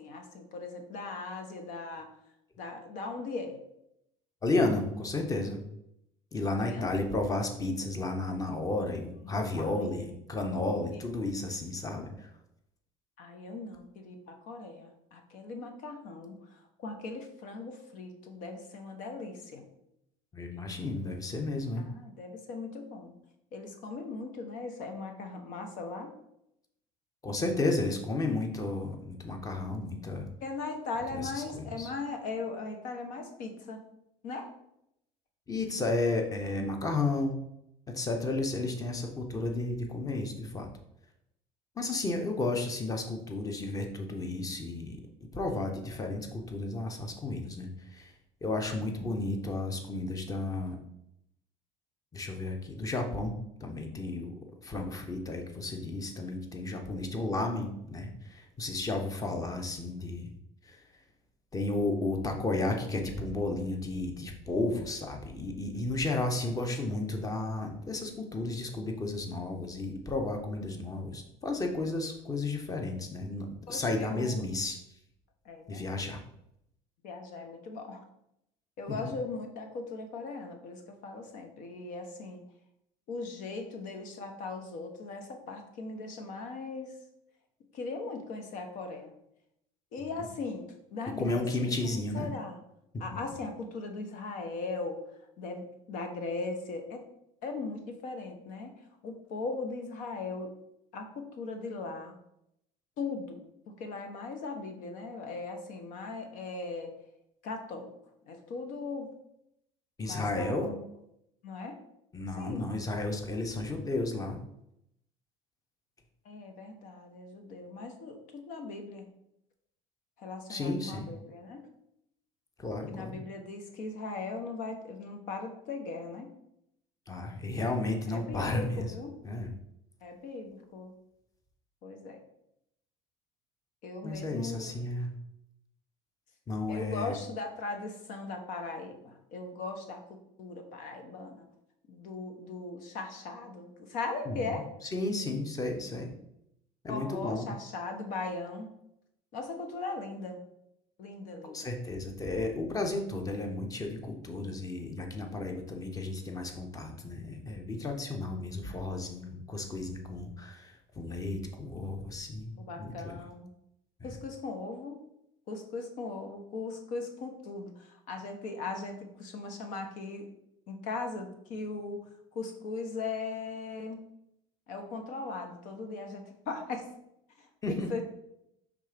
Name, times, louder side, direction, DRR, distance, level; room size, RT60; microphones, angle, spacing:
voice 1, 0.0-2.1 2.6-3.6 6.6-6.9 9.2-10.0 10.9-11.0 13.2-19.7 21.8-23.1 23.5-26.2 30.4-33.8 34.2-34.5 73.7-74.3 75.4-76.0 77.0-78.0 78.8-82.4 83.1-87.0 87.7-89.1 89.9-92.6 93.0-95.0 95.4-97.0 97.4-98.7 99.0-100.5 100.9-102.1 103.0-106.9 107.4-107.9 108.3-109.1 110.0-110.8 111.4-111.8 112.4-112.7 116.2-119.0 120.2-121.7 122.9-126.3 128.1-129.2 130.0-130.9 131.8-132.2 133.8-134.7 136.7-141.5 141.9-144.7 146.9-148.7 149.3-150.4 151.0-151.7 162.6-163.5 164.0-165.0 165.5-170.3 170.7-174.0 174.7-176.9 177.4-178.0, left 3 dB, 65° left, 6 dB, 1.2 m, -39 dB
voice 2, 4.4-5.6 6.3-12.3 20.3-21.9 27.2-30.3 31.1-31.9 35.5-37.4 37.9-40.7 41.8-45.0 45.3-48.1 48.4-50.8 52.1-53.3 53.6-54.3 54.6-60.3 60.7-60.8 61.5-74.8 75.7-76.2 78.9-79.0 90.0-90.1 91.2-92.3 110.0-110.7 112.1-114.4 120.5-121.1 122.6-123.2 127.1-128.9 129.2-129.5 134.0-135.1 136.5-137.1 144.3-144.4 144.9-146.1 146.8-147.5 151.4-163.1 164.0-164.1 177.6-177.9, left 2 dB, 25° left, 4 dB, 1.1 m, -33 dB
5.4 x 3.6 x 5.1 m, 0.78 s
supercardioid pair, 100°, 14 cm